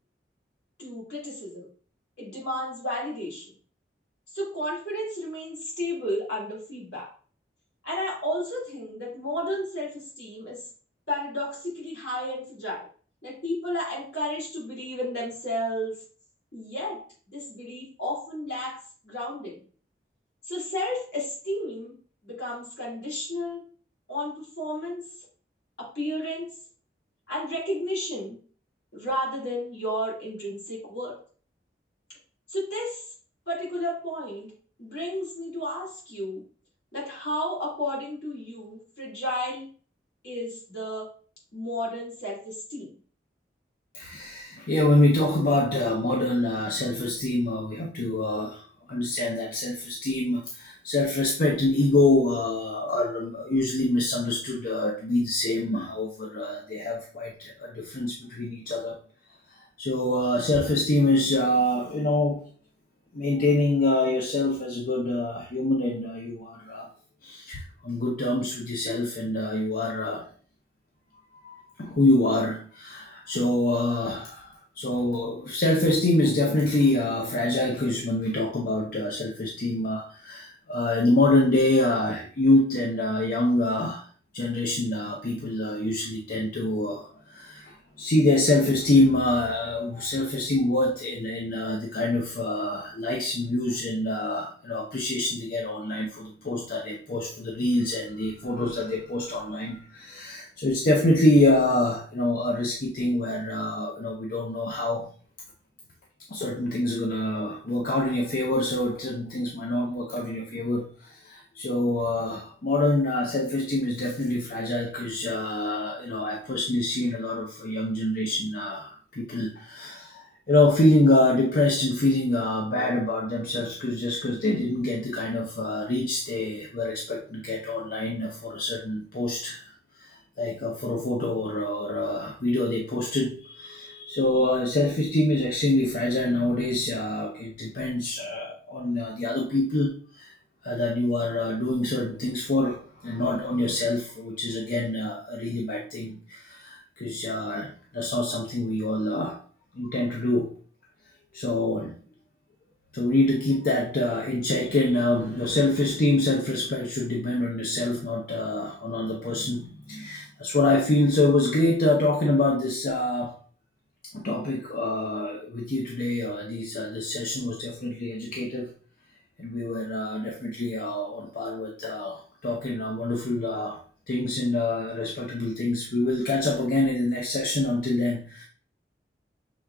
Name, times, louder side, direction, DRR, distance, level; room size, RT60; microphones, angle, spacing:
voice 1, 0.8-1.7 2.2-3.5 4.3-7.1 7.8-10.6 11.1-12.9 13.2-15.9 16.5-17.0 17.3-18.8 19.0-19.6 20.5-22.0 22.2-23.7 24.1-25.1 25.8-26.5 27.3-28.4 28.9-31.2 32.5-33.0 33.5-34.5 34.8-36.4 36.9-39.7 40.2-41.1 41.5-42.9, left 1 dB, 75° left, -4 dB, 2.3 m, -32 dB
voice 2, 43.9-59.0 59.6-62.5 63.1-66.9 67.2-70.3 71.4-84.1 84.3-105.1 106.3-129.7 130.0-140.3 140.6-149.4 149.7-150.5 151.3-152.0 152.9-163.4 164.1-168.7 169.4-173.8 174.1-178.4, left 2 dB, 50° left, 0 dB, 0.6 m, -26 dB
6.1 x 3.6 x 2.3 m, 0.43 s
head